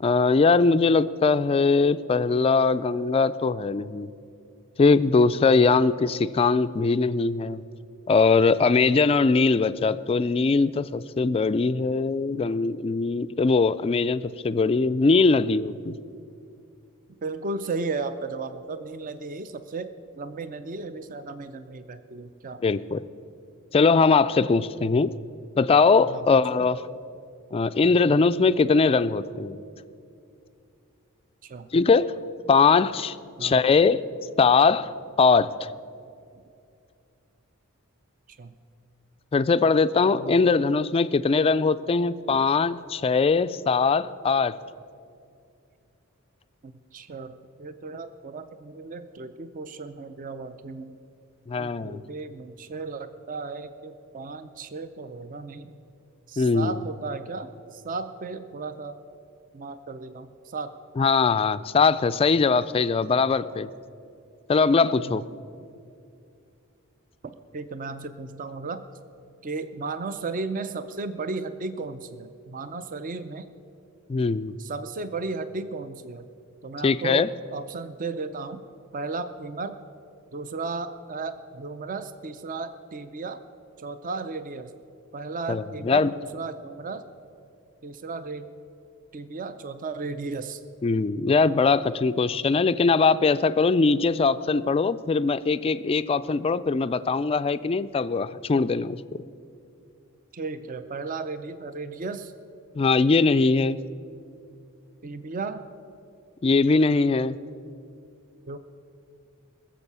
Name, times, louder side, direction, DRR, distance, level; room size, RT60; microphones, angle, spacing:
voice 1, 0.0-4.1 4.8-7.6 8.1-16.0 22.6-23.0 23.7-25.1 25.6-26.8 27.5-29.6 31.7-32.1 32.5-34.0 34.4-34.9 35.2-35.5 39.3-44.5 51.5-52.0 56.4-56.8 61.0-63.7 64.5-65.2 74.1-74.6 76.8-77.3 85.5-86.1 90.8-99.0 102.8-103.8 106.4-107.4, left 4 dB, 25° left, 13 dB, 0.3 m, -21 dB
voice 2, 17.2-22.6 26.1-26.6 31.4-31.7 33.4-33.6 38.3-38.5 40.1-40.6 42.3-42.4 46.6-51.0 51.6-55.7 56.3-59.0 59.5-60.7 65.0-65.2 67.5-68.8 69.4-73.5 74.6-76.3 76.6-78.6 78.9-79.8 80.3-83.4 83.8-84.7 85.1-87.0 87.8-88.5 89.1-90.6 100.3-102.3 105.0-105.7 108.5-108.6, right 3 dB, 40° right, 11 dB, 0.5 m, -35 dB
20.0 x 7.4 x 5.5 m, 2.5 s
head